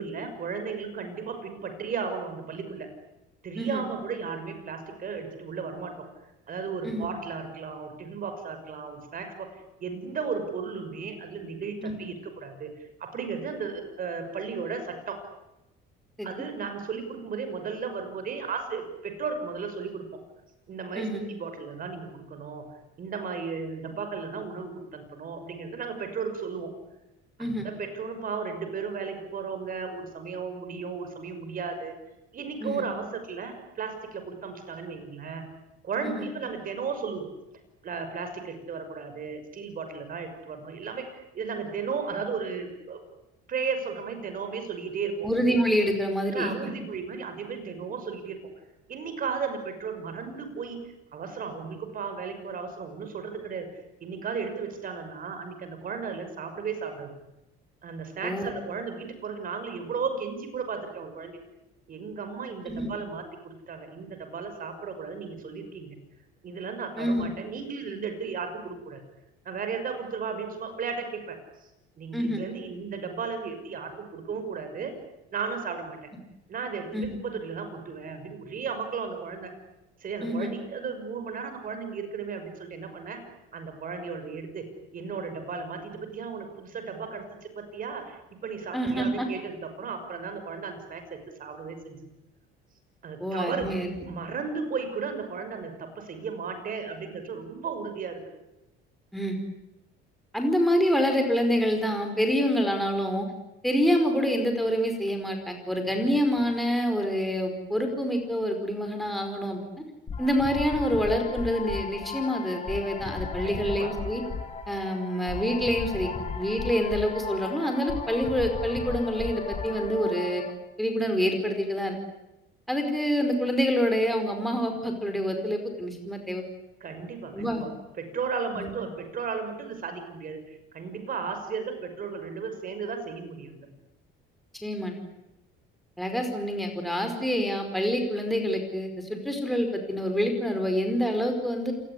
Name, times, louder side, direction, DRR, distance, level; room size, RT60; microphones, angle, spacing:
voice 1, 0.0-2.9 3.4-6.1 6.5-15.2 16.2-20.2 20.7-22.6 23.0-26.7 27.4-31.9 32.3-35.5 35.8-37.3 37.8-43.0 43.5-45.3 46.3-48.5 48.9-50.8 51.1-53.7 54.0-57.1 57.8-61.4 61.9-66.0 66.4-69.0 69.4-71.4 72.0-74.9 75.3-76.0 76.5-79.5 80.0-83.2 83.5-92.1 93.0-93.7 94.0-98.2 113.4-113.9 126.8-133.7, right 5 dB, 40° right, 8 dB, 6.1 m, -35 dB
voice 2, 45.2-46.7 58.2-58.5 62.7-62.9 67.0-67.3 72.1-72.4 76.9-77.2 80.2-80.5 88.7-89.3 93.2-94.0 99.1-99.4 100.3-103.3 103.6-109.8 110.2-114.2 114.7-116.1 116.4-120.4 120.8-122.0 122.7-126.4 127.3-127.6 128.5-128.7 134.6-135.0 136.0-141.7, equal, ahead, 3 dB, 4.9 m, -27 dB
sound 1, 110.1-120.5, left 5 dB, 30° left, 3.8 m, -36 dB
27.5 x 19.5 x 9.9 m, 0.96 s
cardioid pair, 140°, 21 cm